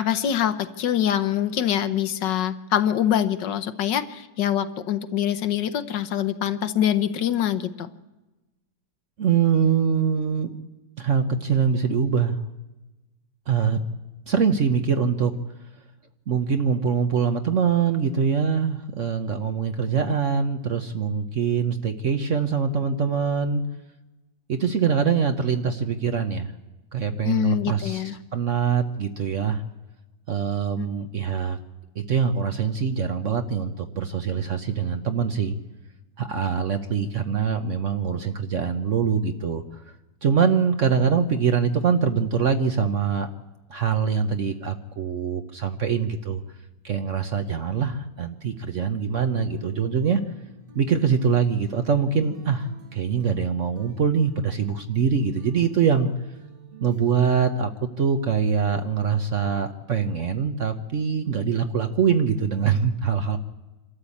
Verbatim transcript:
Apa sih hal kecil yang mungkin ya bisa kamu ubah gitu loh supaya ya waktu untuk diri sendiri tuh terasa lebih pantas dan diterima gitu? Mmm, hal kecil yang bisa diubah, eee, sering sih mikir untuk mungkin ngumpul-ngumpul sama teman gitu ya, eee, nggak ngomongin kerjaan, terus mungkin staycation sama teman-teman. Itu sih kadang-kadang yang terlintas di pikiran ya, kayak pengen Mmm, ngelepas gitu ya. penat gitu ya, mmm, ya itu yang aku rasain sih jarang banget nih untuk bersosialisasi dengan teman sih, heeh, lately karena memang ngurusin kerjaan melulu gitu. Cuman kadang-kadang pikiran itu kan terbentur lagi sama hal yang tadi aku sampein gitu, kayak ngerasa, "Janganlah nanti kerjaan gimana?" Gitu, ujung-ujungnya mikir ke situ lagi gitu atau mungkin, "Ah, kayaknya nggak ada yang mau ngumpul nih, pada sibuk sendiri," gitu. Jadi itu yang ngebuat aku tuh kayak ngerasa pengen, tapi nggak dilaku-lakuin gitu dengan hal-hal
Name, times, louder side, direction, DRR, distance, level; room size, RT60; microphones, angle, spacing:
voice 1, 0.0-7.9 27.2-28.2 30.8-30.9, left 10 dB, 70° left, 11 dB, 1.5 m, -24 dB
voice 2, 9.2-10.5 11.0-12.4 13.5-13.8 14.3-15.3 16.3-23.6 24.5-26.5 26.9-28.0 28.3-29.6 30.3-31.6 32.1-35.5 36.2-39.8 40.2-43.3 43.7-46.4 46.8-50.2 50.7-56.1 56.8-63.4, right 6 dB, 50° right, 8 dB, 1.0 m, -23 dB
sound 1, 49.3-57.5, right 2 dB, 30° right, 1.5 m, -48 dB
25.5 x 13.0 x 8.4 m, 1.1 s
omnidirectional pair, 2.1 m